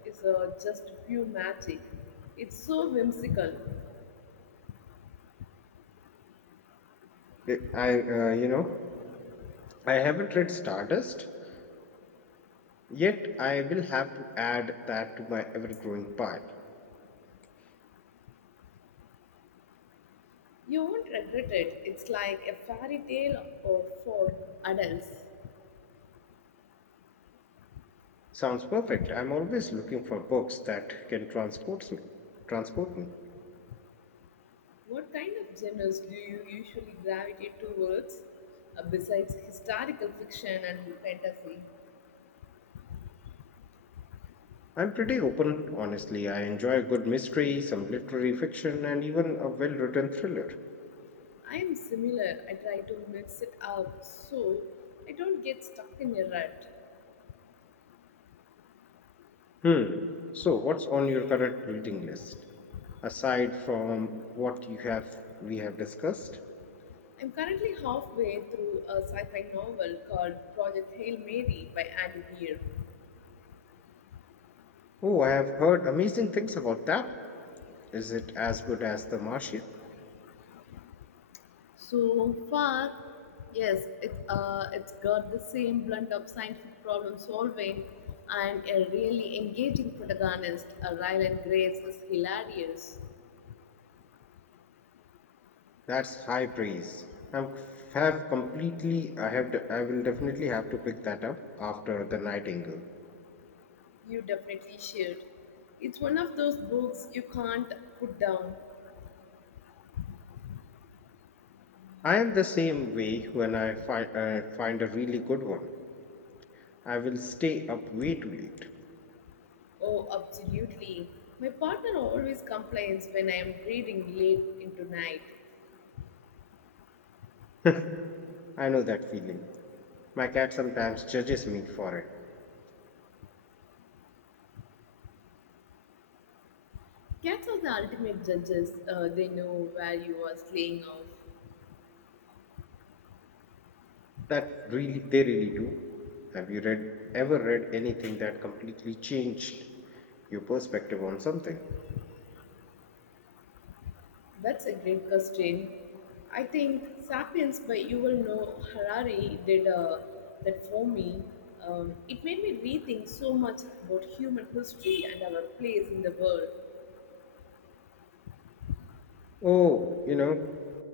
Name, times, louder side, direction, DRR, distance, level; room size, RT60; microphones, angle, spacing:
voice 1, 0.2-0.7 1.1-1.8 2.4-3.6 20.7-24.4 24.6-25.0 34.9-36.6 37.0-38.1 38.8-39.3 39.7-41.5 51.5-53.9 54.3-54.6 55.2-55.5 56.0-56.5 67.2-72.1 72.4-72.6 81.9-82.9 83.5-86.5 86.8-87.8 88.3-91.7 92.1-92.8 104.1-105.2 105.8-107.7 108.0-108.5 119.8-121.1 121.4-125.2 137.2-141.0 154.4-155.7 156.3-156.8 157.1-160.0 160.4-161.2 161.6-163.6 163.9-166.5, left 10 dB, 55° left, 15 dB, 0.7 m, -31 dB
voice 2, 7.5-8.8 9.8-11.3 12.9-16.5 28.3-32.1 32.5-33.1 44.8-50.5 59.6-62.3 63.0-65.1 65.4-66.3 75.0-77.1 77.9-79.6 95.9-97.0 97.3-97.6 97.9-102.8 112.0-115.7 116.9-118.7 127.6-128.1 128.6-129.5 130.2-132.1 144.3-145.8 146.3-149.7 150.3-151.6 169.4-170.6, left 5 dB, 15° left, 10 dB, 1.3 m, -30 dB
27.5 x 21.5 x 9.6 m, 2.6 s
hypercardioid pair, 120°, 9 cm